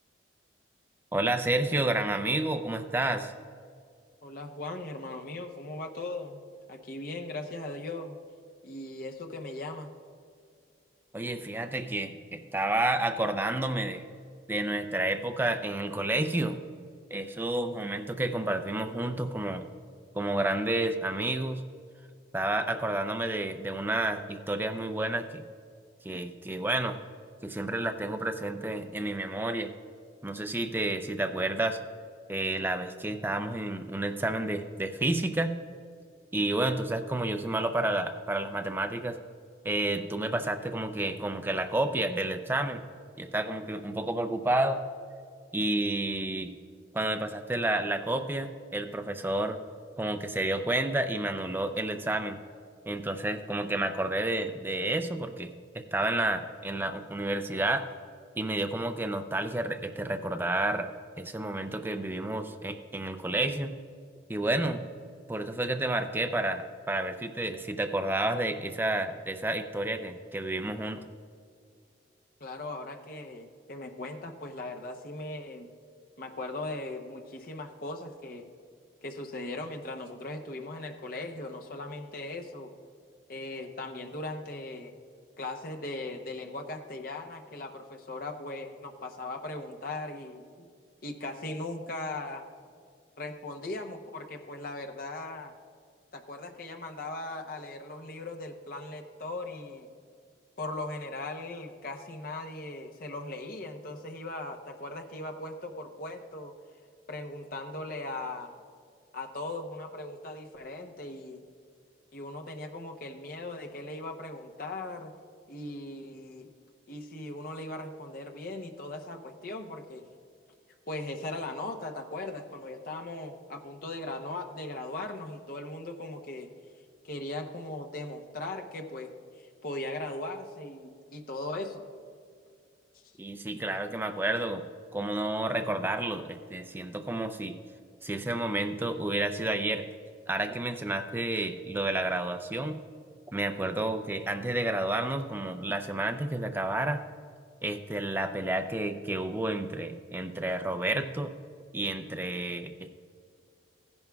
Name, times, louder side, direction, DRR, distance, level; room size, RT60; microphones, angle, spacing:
voice 1, 1.1-3.3 11.1-14.0 14.5-16.6 17.1-19.6 20.2-21.6 22.3-25.4 26.0-27.0 27.4-29.7 30.2-31.8 32.3-35.5 36.3-39.2 39.6-42.8 43.2-44.8 45.5-46.5 46.9-49.6 50.0-52.4 52.9-57.9 58.4-60.9 61.2-63.7 64.3-64.9 65.3-71.0 133.2-134.6 134.9-137.6 138.0-139.9 140.3-142.8 143.3-147.0 147.6-151.3 151.7-152.9, right 2 dB, 10° right, 7 dB, 0.4 m, -30 dB
voice 2, 4.2-6.4 6.7-8.2 8.6-9.9 72.4-75.7 76.2-78.5 79.0-82.7 83.3-84.9 85.4-90.7 91.0-92.5 93.2-95.5 96.1-99.9 100.6-106.5 107.1-108.5 109.1-111.4 112.1-115.1 115.5-116.5 116.9-120.0 120.9-126.5 127.0-129.1 129.4-131.8, left 2 dB, 50° left, 3 dB, 0.8 m, -38 dB
15.0 x 10.5 x 2.3 m, 2.2 s
head